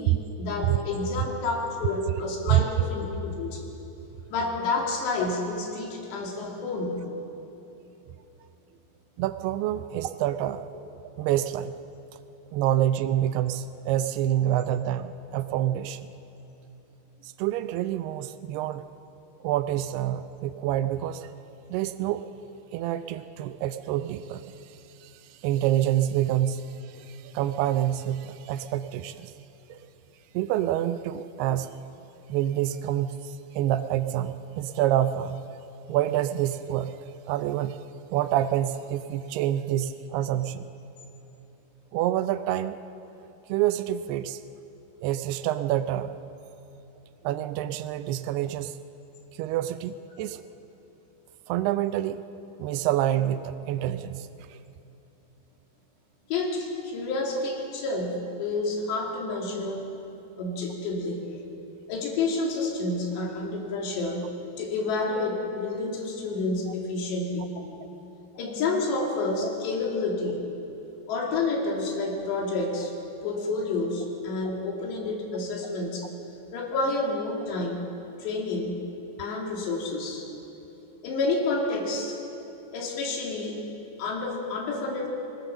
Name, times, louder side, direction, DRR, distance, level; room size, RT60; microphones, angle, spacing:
voice 1, 0.0-3.6 4.3-7.0 56.3-59.9 60.4-61.3 61.9-64.3 64.6-67.5 68.4-70.5 71.1-72.9 73.2-76.1 76.5-77.9 78.2-78.8 79.2-80.3 81.0-82.2 82.7-83.6 84.0-85.1, left 3 dB, 90° left, 0 dB, 4.8 m, -29 dB
voice 2, 9.2-10.7 11.2-11.7 12.5-16.1 17.2-18.8 19.4-21.3 21.7-22.2 22.7-24.5 25.0-29.3 29.7-29.9 30.3-31.7 32.3-35.4 35.9-37.0 37.3-37.8 38.1-40.7 41.9-42.8 43.5-44.4 45.0-46.1 47.2-48.8 49.4-50.4 51.5-52.2 52.6-54.6, right 12 dB, 80° right, 11 dB, 2.5 m, -27 dB
21.0 x 19.5 x 6.9 m, 2.9 s
omnidirectional pair, 4.8 m